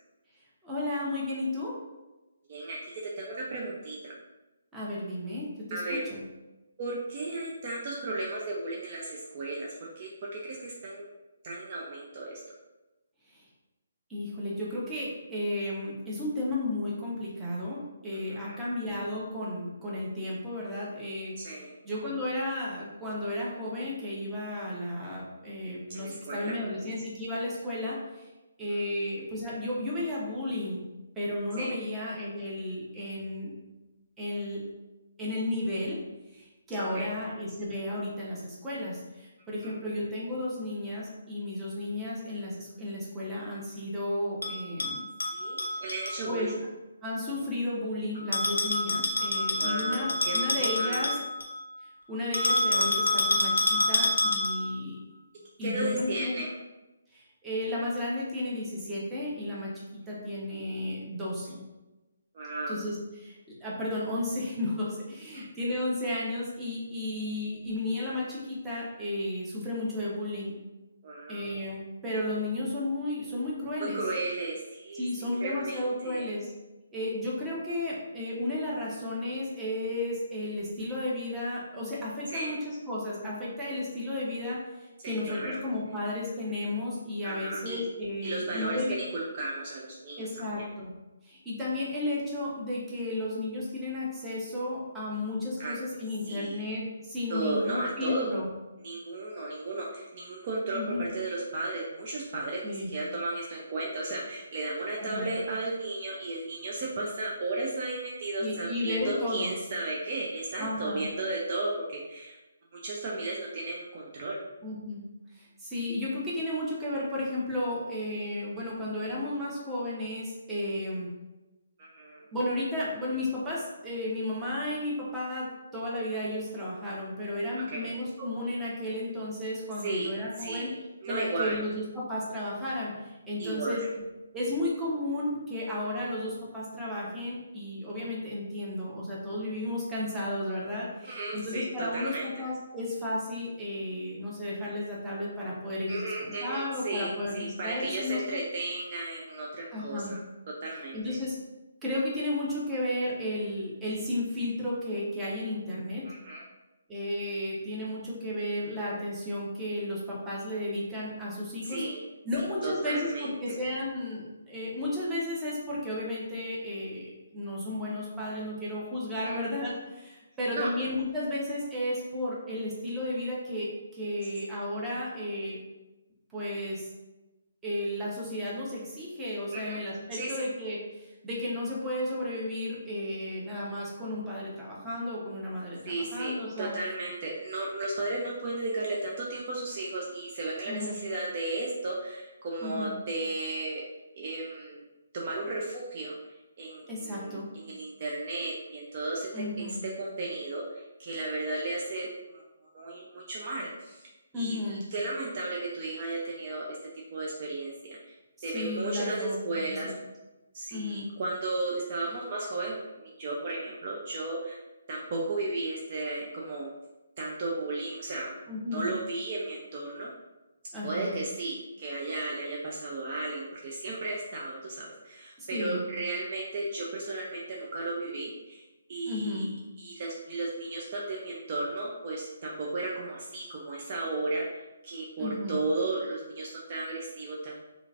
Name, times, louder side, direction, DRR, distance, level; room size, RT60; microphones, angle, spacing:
voice 1, 0.6-1.7 4.7-6.2 13.3-13.4 14.1-28.3 28.6-30.8 31.2-33.5 34.2-34.6 35.2-36.0 36.3-45.0 46.2-46.5 47.0-51.1 52.1-55.0 55.6-56.4 57.1-61.6 62.7-70.5 71.3-74.0 74.9-76.5 76.9-89.0 90.2-90.9 91.2-98.5 100.7-101.0 102.6-102.9 105.0-105.3 108.4-109.5 110.6-111.1 114.6-115.0 115.4-121.1 122.3-130.7 131.1-133.8 134.3-148.4 149.7-150.2 150.9-151.3 151.8-156.0 156.9-161.8 162.2-175.6 176.3-176.9 177.6-186.7 190.6-191.0 192.6-193.0 196.9-197.5 199.3-199.8 204.3-204.8 208.5-209.7 210.7-211.1 218.5-218.9 220.7-221.2 225.5-225.8 229.0-229.5 235.2-235.5, left 1 dB, 10° right, -6 dB, 0.8 m, -33 dB
voice 2, 3.0-4.1 5.7-6.0 6.8-11.0 11.4-12.4 18.3-18.6 21.4-21.8 25.9-26.6 28.7-28.8 31.6-31.8 36.9-37.1 39.6-39.8 45.3-46.6 49.6-51.2 55.6-56.5 62.3-62.8 65.3-65.4 71.0-71.6 73.8-76.3 82.3-82.5 85.0-85.6 87.2-87.9 88.2-90.7 95.6-95.7 96.2-96.6 97.3-98.3 98.8-112.4 112.7-114.4 121.8-122.2 127.7-127.9 129.8-130.7 131.0-131.6 133.4-133.8 141.0-142.3 145.9-150.2 150.6-151.2 156.0-156.4 161.6-162.0 162.6-163.3 169.2-169.4 170.5-170.7 179.5-179.8 180.1-180.5 185.9-193.8 194.1-194.8 195.1-196.1 196.6-199.7 200.0-202.4 202.7-204.1 204.3-206.8 207.1-208.1 208.4-209.9 210.5-214.6 214.9-216.7 217.2-218.3 218.7-220.1 220.8-228.6 228.9-237.5, right 2 dB, 40° right, -3 dB, 0.4 m, -34 dB
Bell, 44.4-46.1 48.3-51.6 52.3-54.7, left 2 dB, 80° left, 0.5 m, -27 dB
2.9 x 2.4 x 2.4 m, 1.1 s
figure-of-eight pair, 145°, 0 cm